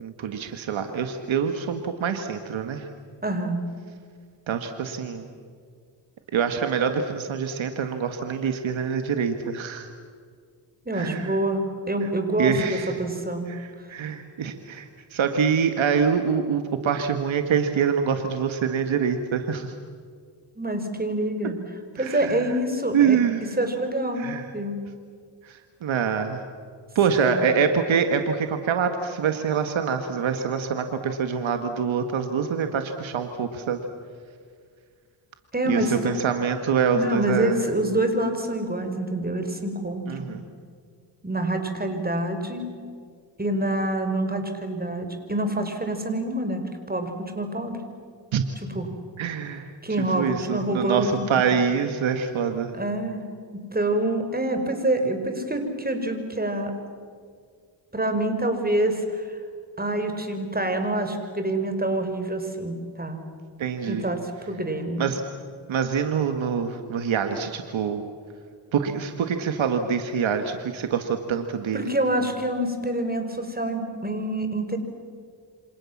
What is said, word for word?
em política, sei lá. Eu, eu sou um pouco mais centro, né? Aham. Então, tipo assim, eu acho que a melhor definição de centro é não gosta nem da esquerda nem da direita. Eu acho boa. Eu, eu gosto dessa E- posição. Só que aí o, o, o parte ruim é que a esquerda não gosta de você nem a direita. Mas quem liga? Pois é, é isso. É, isso eu acho legal. Eu- Na... Poxa, é, é Sim. porque é porque qualquer lado que você vai se relacionar, se você vai se relacionar com a pessoa de um lado ou do outro, as duas vão tentar te puxar um pouco, sabe? É, E o mas. seu pensamento é os Não, dois mas eles, é. os dois lados são iguais, entendeu? Eles se encontram Uhum. na radicalidade e na não radicalidade. E não faz diferença nenhuma, né? Porque pobre continua pobre. Tipo, quem Tipo rouba isso, continua no roubando, nosso entendeu? país é foda. É, então, é, pois é, é por isso que eu, que eu digo que a, pra mim talvez, ai, o time tá, eu não acho que o Grêmio é tão horrível assim, tá? Quem Entendi. torce pro Grêmio? Mas, mas e no, no, no reality, tipo, por que, por que que você falou desse reality? Por que que você gostou tanto Porque dele? eu acho que é um experimento social in- in-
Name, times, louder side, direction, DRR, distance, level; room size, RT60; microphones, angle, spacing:
voice 1, 0.0-2.9 4.5-5.3 6.3-9.9 10.9-11.4 12.4-13.0 13.5-19.8 22.0-22.5 22.9-23.5 24.2-24.5 25.4-26.5 27.0-33.8 35.7-37.6 40.1-40.4 48.3-48.4 49.2-52.7 63.6-64.0 65.0-65.2 65.7-68.0 68.7-71.9, right 6 dB, 80° right, 6 dB, 1.9 m, -25 dB
voice 2, 3.2-3.6 10.9-13.5 20.6-21.6 22.0-23.2 23.6-24.3 24.5-24.8 27.2-27.4 35.5-36.2 36.9-40.3 41.2-42.7 43.4-47.8 48.7-48.9 49.8-51.5 52.7-53.2 53.5-56.7 57.9-59.4 59.8-63.2 63.9-65.0 71.7-74.8, right 1 dB, 20° right, 6 dB, 5.2 m, -26 dB
29.0 x 26.0 x 7.4 m, 2.1 s
cardioid pair, 70°, 46 cm